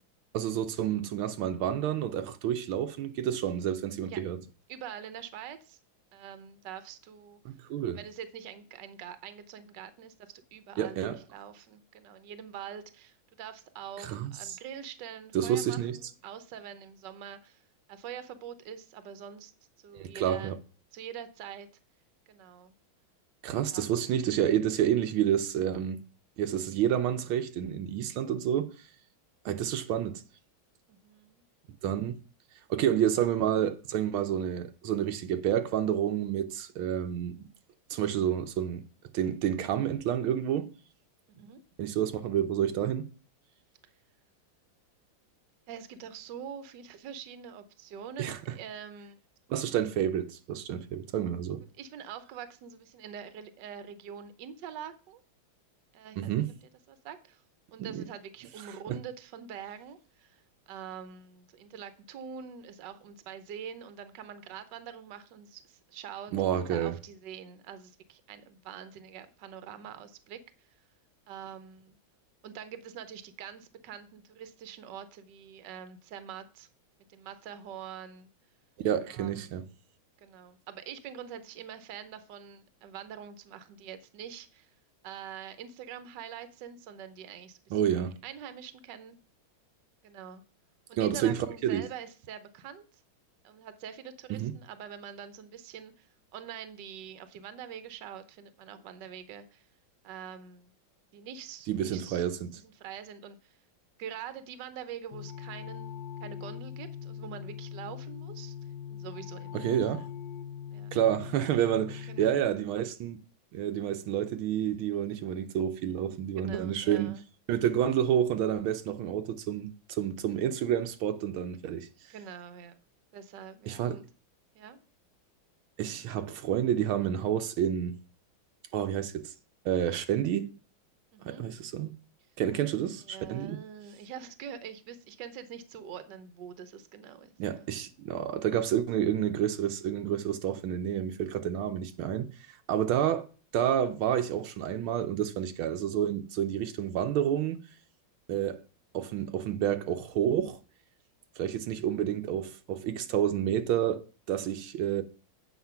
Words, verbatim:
Also so zum, zum ganz normalen Wandern und einfach durchlaufen geht es schon, selbst wenn es jemand Ja, gehört. überall in der Schweiz ähm, darfst du, Ah, wenn cool. es jetzt nicht ein, ein Ga- eingezäunter Garten ist, darfst du Ja, überall ja. durchlaufen. Genau, in jedem Wald. Du darfst auch an Krass. Grillstellen Das Feuer wusste ich nicht. machen, außer wenn im Sommer ein Feuerverbot ist, aber sonst zu Klar, jeder, ja. zu jeder Zeit. Genau. Krass, das Ja. wusste ich nicht. Das ist ja, das ist ja ähnlich wie das, ähm, ja, es ist Jedermannsrecht in, in Island und so. Ah, das ist spannend. Mhm. Dann, okay, und jetzt sagen wir mal, sagen wir mal so eine, so eine richtige Bergwanderung mit ähm, zum Beispiel so, so ein, den, den Kamm entlang irgendwo. Mhm. Wenn ich sowas machen will, wo soll ich da hin? Ja, es gibt auch so viele verschiedene Optionen. Ähm, Was ist dein Favorite? Was ist dein Favorite? Sagen wir mal so. Ich bin aufgewachsen so ein bisschen in der Re äh, Region Interlaken. Äh, ich weiß nicht, ob Mhm. dir das was sagt. Und das ist halt wirklich umrundet von Bergen. Ähm, so Interlaken-Thun ist auch um zwei Seen und dann kann man Gratwanderung machen und s- schaut Boah, runter auf geil. die Seen. Also es ist wirklich ein wahnsinniger Panoramaausblick. Ähm, und dann gibt es natürlich die ganz bekannten touristischen Orte wie ähm, Zermatt mit dem Matterhorn. Ja, kenne ich, ja. Ähm, genau. Aber ich bin grundsätzlich immer Fan davon, äh, Wanderungen zu machen, die jetzt nicht äh, Instagram-Highlights sind, sondern die eigentlich so ein Oh bisschen nur ja. die Einheimischen kennen. Genau. Und Genau, deswegen frage Interlaken ich ja dich. selber ist sehr bekannt und hat sehr viele Touristen, Mhm. aber wenn man dann so ein bisschen online die, auf die Wanderwege schaut, findet man auch Wanderwege, ähm, die nicht, Die ein bisschen freier nicht, die sind. sind freier sind. Und gerade die Wanderwege, wo es keinen, keine Gondel gibt, also wo man wirklich laufen muss, sind sowieso immer Okay, ja. besser. Ja, Klar, wenn man, ja, genau, ja, die meisten, ja, die meisten Leute, die, die wollen nicht unbedingt so viel laufen, die wollen genau, dann schön ja, mit der Gondel hoch und dann am besten noch ein Auto zum, zum, zum Instagram-Spot und dann fertig. genau, ja. Deshalb, Ich ja. war, Und ja, ich habe Freunde, die haben ein Haus in, oh, wie heißt jetzt? Äh, Schwendi? He- mhm. Heißt es so? Kenn, kennst du das? Schwendi? Ja, ich habe es gehört, ich, wüs- ich kann es jetzt nicht zuordnen, wo das es genau ist. Ja, ich, ja, da gab es irgendein, irgendein größeres, irgendein größeres Dorf in der Nähe. Mir fällt gerade der Name nicht mehr ein. Aber da, da war ich auch schon einmal und das fand ich geil. Also so in, so in die Richtung Wanderung, äh, auf den, auf den Berg auch hoch. Vielleicht jetzt nicht unbedingt auf, auf x tausend Meter, dass ich äh,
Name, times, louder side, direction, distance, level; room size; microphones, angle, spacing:
voice 1, 0.3-4.4 7.4-8.0 10.8-11.2 14.0-14.6 15.3-16.0 19.9-20.6 23.4-26.0 26.4-28.7 29.4-30.2 31.8-32.2 32.7-37.4 37.9-38.8 39.1-40.7 41.8-43.1 48.2-48.4 49.5-51.6 56.2-56.5 57.8-58.0 58.6-59.0 66.3-66.9 78.8-79.6 87.7-88.2 91.0-91.8 94.3-94.5 101.7-102.5 109.5-110.0 110.9-113.2 113.5-117.2 117.5-121.9 123.7-124.0 125.8-127.9 128.7-129.3 129.6-130.5 131.2-131.9 132.4-133.6 137.4-143.3 143.5-147.6 148.3-148.6 148.9-150.6 151.4-154.0 154.3-155.0, right 10 dB, 80° right, 1.6 m, -29 dB
voice 2, 4.7-5.8 6.1-7.4 7.9-15.8 16.2-17.6 17.9-19.5 19.8-20.5 20.9-21.7 22.3-22.7 23.7-23.9 30.9-31.4 41.3-41.6 45.7-49.2 51.8-55.2 55.9-56.3 56.9-57.4 57.7-70.7 71.3-72.0 72.4-76.7 77.1-78.3 79.1-79.6 80.2-84.7 85.0-89.2 90.0-90.4 90.9-92.8 93.4-96.1 96.3-99.6 100.0-100.7 101.1-102.2 102.5-103.6 104.0-108.5 108.9-110.1 110.7-110.9 112.1-112.4 116.4-117.2 122.1-122.8 123.1-124.0 124.5-124.8 131.1-131.5 133.0-137.6, right 8 dB, 65° right, 1.4 m, -45 dB
sound 1, 105.1-112.5, left 8 dB, 75° left, 0.8 m, -41 dB
8.1 x 5.2 x 5.7 m
omnidirectional pair, 2.2 m